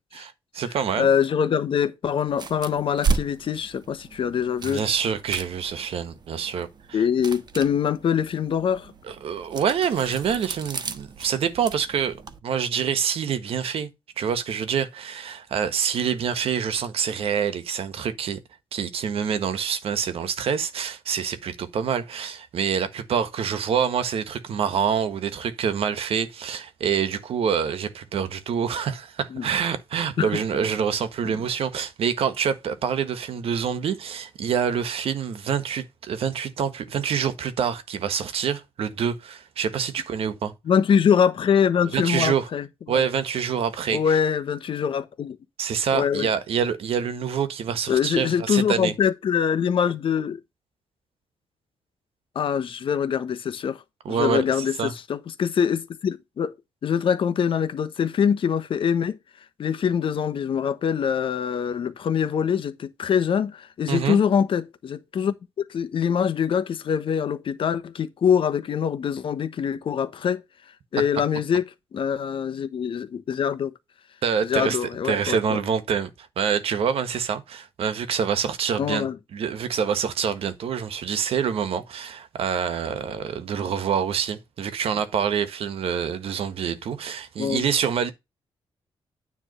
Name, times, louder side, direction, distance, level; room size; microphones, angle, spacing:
voice 1, 0.2-1.1 4.6-7.0 9.1-12.2 12.4-13.9 14.2-18.4 18.7-40.5 41.9-42.5 42.9-44.1 45.6-48.9 54.0-54.9 63.9-64.2 74.2-79.1 79.3-88.1, right 7 dB, 75° right, 1.4 m, -26 dB
voice 2, 1.0-4.9 6.9-8.9 29.3-29.5 30.2-30.4 31.2-31.4 40.7-43.1 43.9-45.4 45.9-46.3 47.9-50.4 52.3-56.6 56.8-59.2 59.6-65.3 65.7-70.4 70.9-71.7 71.9-73.7 74.4-75.6 78.8-79.2 87.4-87.6, left 7 dB, 60° left, 1.0 m, -24 dB
sound 1, 2.3-12.4, right 4 dB, 45° right, 1.2 m, -34 dB
9.7 x 3.4 x 6.6 m
cardioid pair, 110°, 10 cm